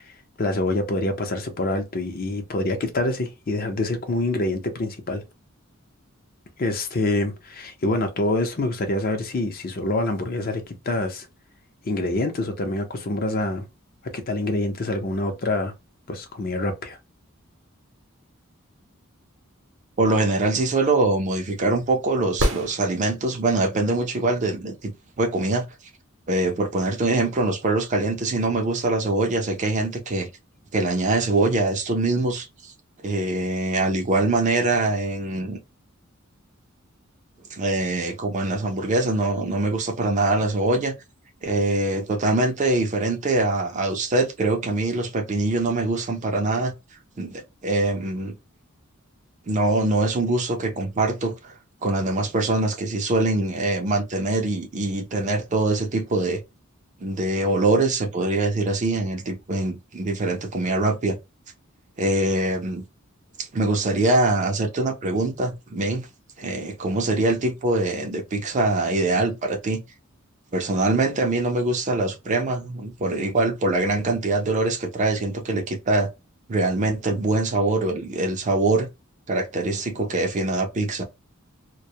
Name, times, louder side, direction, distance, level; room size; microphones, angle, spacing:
voice 1, 0.0-5.2 6.6-11.3 11.8-13.7 14.1-15.7 16.1-17.0, left 2 dB, 45° left, 0.6 m, -26 dB
voice 2, 20.0-25.6 26.3-30.3 30.7-32.7 33.0-35.6 37.5-40.9 41.4-46.7 47.2-48.3 49.5-51.5 51.8-56.4 57.0-61.2 62.0-62.8 63.4-66.1 66.4-69.8 70.5-76.1 76.5-78.9 79.3-81.0, right 2 dB, 35° right, 0.5 m, -23 dB
sound 1, 22.4-23.5 27.4-27.5, right 1 dB, 65° right, 0.7 m, -26 dB
2.2 x 2.0 x 2.7 m
head